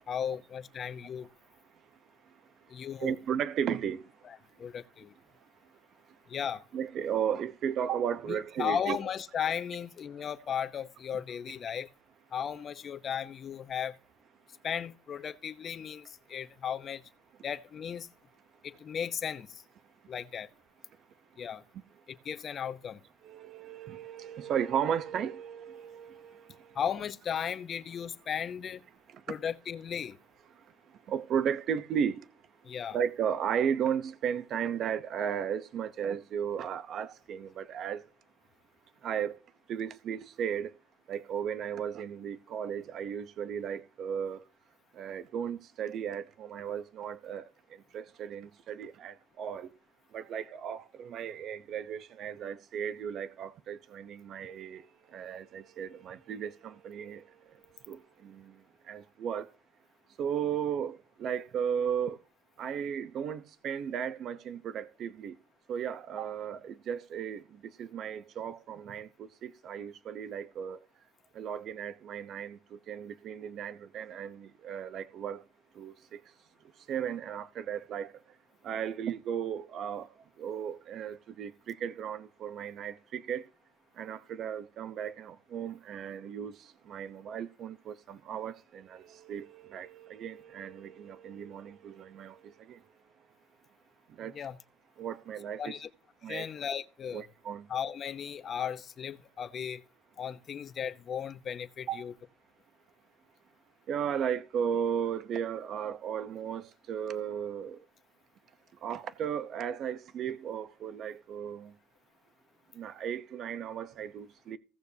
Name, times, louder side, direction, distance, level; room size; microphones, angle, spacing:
voice 1, 0.1-1.3 2.7-3.2 4.2-5.1 6.3-6.6 8.3-11.9 12.3-13.9 14.6-17.0 17.4-18.1 18.6-19.6 20.1-20.5 21.4-21.6 22.1-23.0 26.7-28.8 29.3-30.2 32.6-33.0 94.2-94.6 95.6-95.9 96.3-97.2 97.7-99.8 100.2-102.1, left 8 dB, 40° left, 0.9 m, -36 dB
voice 2, 3.0-4.0 6.7-9.0 23.2-26.4 31.1-32.2 32.9-38.0 39.0-39.4 39.7-40.7 41.1-44.4 45.0-47.4 47.9-49.7 50.1-54.8 55.1-57.2 57.9-58.5 58.9-59.5 60.2-62.2 62.6-65.4 65.7-67.4 67.8-70.8 71.3-75.4 75.8-76.2 76.9-78.1 78.6-80.1 80.4-83.4 84.0-86.5 86.9-92.4 92.7-92.8 94.2-94.3 95.0-95.7 96.2-96.5 97.1-97.6 101.9-102.0 103.9-107.8 108.8-111.7 112.8-114.6, right 8 dB, 50° right, 0.8 m, -35 dB
16.5 x 6.6 x 2.8 m
cardioid pair, 125°, 0 cm